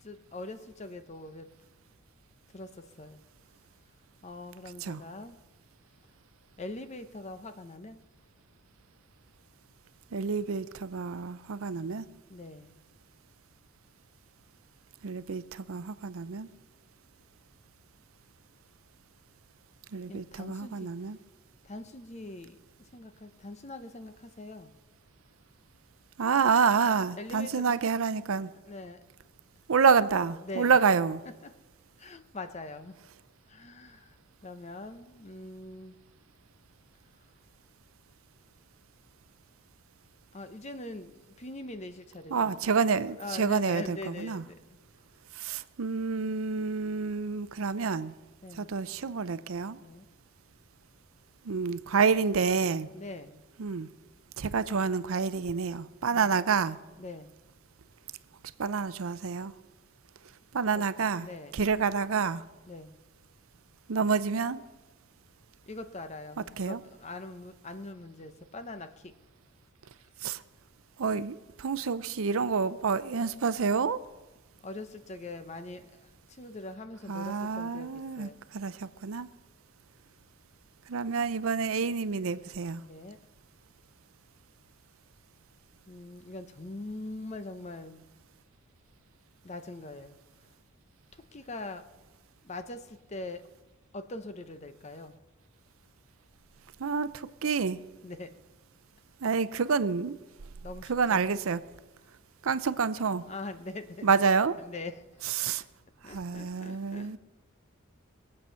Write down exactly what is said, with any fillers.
어렸을 적에도 들었었어요. 어, 그럼 그쵸. 제가 엘리베이터가 화가 나면? 엘리베이터가 화가 나면? 네. 엘리베이터가 화가 나면? 엘리베이터가 단순히, 화가 나면? 단순히 생각하, 단순하게 생각하세요. 아, 아, 아. 단순하게 하라니까. 네. 올라간다. 네. 올라가요. 맞아요. 그러면 음, 아, 이제는 비님이 내실 차례죠. 아, 제가 내 아, 제가 네, 내야 될 네, 거구나. 네, 네, 네. 음, 그러면 네. 저도 쉬운 걸 낼게요. 음, 과일인데, 네. 음, 제가 좋아하는 과일이긴 해요. 바나나가, 네. 혹시 바나나 좋아하세요? 바나나가 네. 길을 가다가 네. 넘어지면? 이것도 알아요. 어떻게 해요? 아는, 아는 문제에서 바나나 킥. 어, 평소에 혹시 이런 거 어, 연습하세요? 어렸을 적에 많이 친구들이랑 하면서 놀았었던 기억이 있어요. 그러셨구나. 그러면 이번에 A님이 내보세요. 네. 음, 이건 정말 정말 낮은 거예요. 토끼가 맞았을 때 어떤 소리를 낼까요? 아, 토끼? 네. 아이, 그건, 그건 알겠어요. 깡총깡총. 아, 네. 맞아요? 네. 아...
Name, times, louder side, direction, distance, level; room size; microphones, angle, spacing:
voice 1, 0.0-1.5 2.5-3.2 4.2-5.3 6.6-8.0 12.3-12.8 20.1-21.1 21.6-24.7 27.2-27.9 28.5-29.0 30.4-30.9 31.4-31.5 32.0-33.0 33.5-34.2 34.4-36.0 40.3-42.5 43.2-44.6 48.4-48.7 49.8-50.1 52.9-53.4 56.0-56.4 57.0-57.3 60.7-61.6 62.6-63.0 65.7-69.1 74.6-78.4 82.8-83.2 85.9-88.0 89.4-90.2 91.1-91.9 92.4-93.4 93.9-95.2 98.0-98.3 100.6-101.2 103.3-104.1 104.6-105.2 106.0-107.2, left 2 dB, 30° left, 0.7 m, -43 dB
voice 2, 10.1-12.1 15.0-16.5 19.9-21.2 26.2-28.5 29.7-31.2 42.3-44.4 45.3-48.1 48.5-49.8 51.4-52.9 53.6-53.9 54.4-56.8 58.6-59.5 60.5-61.3 61.5-62.4 63.9-64.6 66.6-66.8 70.2-70.4 71.0-74.0 77.1-79.3 80.9-82.8 96.8-97.8 99.2-100.2 100.9-101.6 102.4-103.2 104.0-104.6 105.4-105.6 106.0-107.2, right 5 dB, 70° right, 0.6 m, -28 dB
21.5 x 7.6 x 5.6 m
head